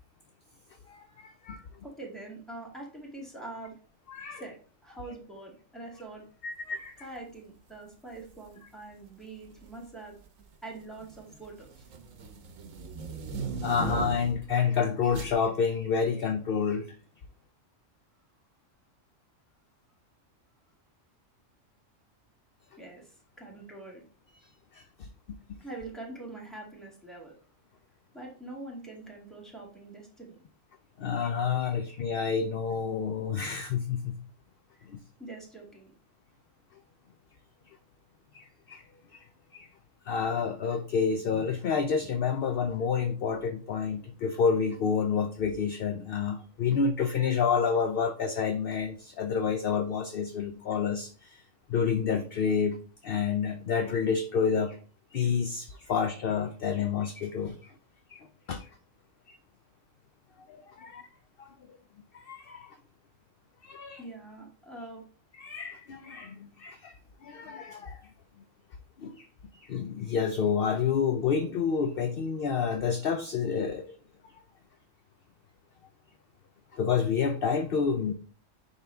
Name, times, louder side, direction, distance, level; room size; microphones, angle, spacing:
voice 1, 0.9-1.6 4.1-4.4 6.4-7.1 13.6-17.0 24.7-25.1 25.5-25.6 31.0-34.2 34.9-35.0 38.3-38.8 39.1-39.3 39.5-39.7 40.1-51.4 51.7-52.8 53.0-54.8 55.1-57.7 58.1-58.7 59.3-59.4 60.5-61.1 61.4-61.5 62.1-62.8 63.6-64.0 65.4-66.9 67.2-68.0 69.0-69.3 69.6-73.9 76.7-78.1, left 6 dB, 55° left, 0.7 m, -29 dB
voice 2, 1.8-3.8 4.3-6.3 7.0-10.2 10.6-11.9 22.8-24.0 25.6-27.3 28.1-30.4 34.7-34.9 35.2-35.9 64.0-65.0, right 2 dB, ahead, 2.1 m, -44 dB
sound 1, 8.2-8.5 9.4-9.9 10.2-14.5 15.1-15.4, right 4 dB, 90° right, 1.3 m, -38 dB
9.7 x 3.7 x 3.4 m
omnidirectional pair, 1.3 m